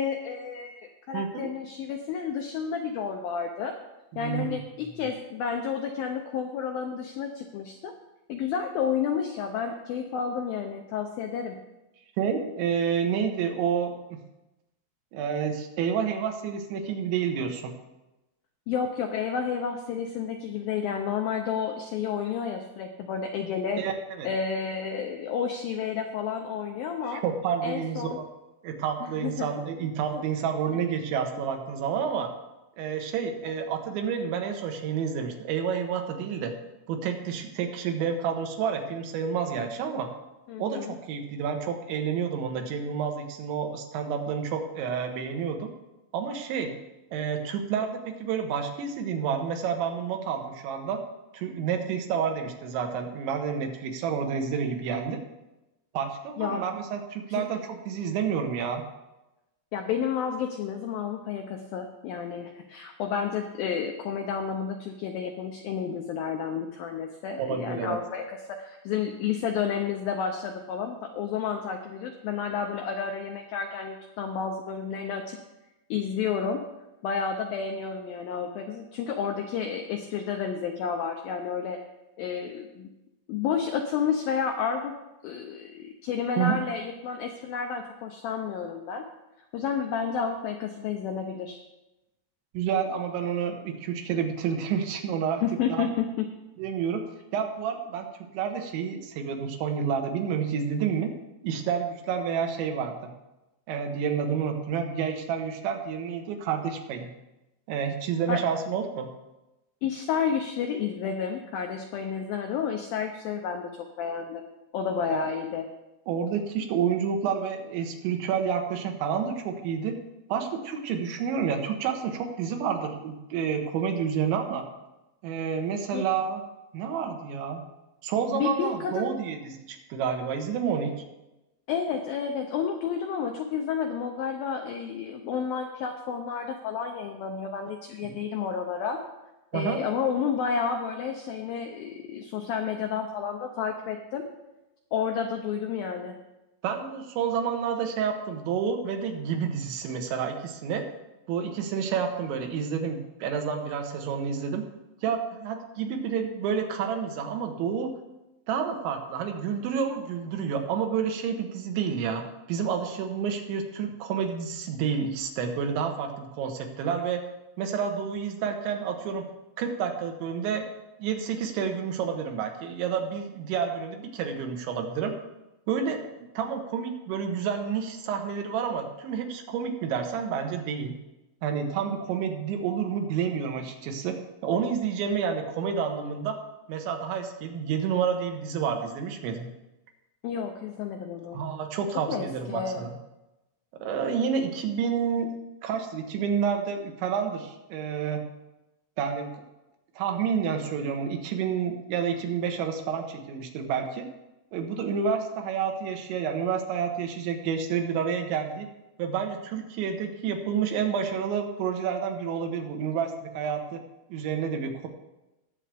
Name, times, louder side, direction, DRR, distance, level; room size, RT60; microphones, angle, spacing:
voice 1, 0.0-3.7 4.2-7.9 8.3-11.6 18.7-23.8 24.2-27.2 27.6-28.2 29.0-29.5 30.1-30.2 40.5-41.0 56.4-56.6 57.3-57.4 59.7-75.4 75.9-76.6 77.0-81.8 82.2-82.9 83.3-84.9 85.2-89.1 89.5-91.6 95.4-96.3 108.3-108.4 109.8-114.4 114.7-115.7 125.9-126.0 128.3-129.1 131.7-139.0 139.5-144.2 144.9-146.2 190.2-191.4 192.1-192.8, left 7 dB, 85° left, 4 dB, 2.0 m, -31 dB
voice 2, 1.1-1.5 4.1-4.6 12.2-14.2 15.1-17.7 23.8-24.3 27.1-28.3 28.6-32.3 32.8-36.6 36.9-40.1 40.6-45.7 46.1-46.8 47.1-51.0 51.3-55.2 56.0-58.8 67.4-68.0 86.4-86.6 92.5-95.4 95.7-95.9 96.6-97.0 97.3-98.1 98.3-101.1 101.4-103.1 103.7-107.1 107.7-109.1 115.1-115.3 116.1-120.0 120.3-124.7 125.2-126.4 126.7-127.7 128.0-131.0 138.0-138.1 139.5-139.8 146.6-150.9 151.3-154.6 155.0-158.0 158.5-162.2 162.5-167.2 167.6-169.3 169.6-170.7 171.0-175.1 175.7-181.0 181.4-186.4 186.7-189.5 191.3-193.0 193.8-195.4 195.6-198.3 199.0-199.3 200.0-204.1 204.5-208.7 209.0-213.8 214.1-214.9, right 7 dB, 85° right, 4 dB, 3.5 m, -29 dB
19.0 x 7.5 x 3.5 m, 0.99 s
omnidirectional pair, 5.1 m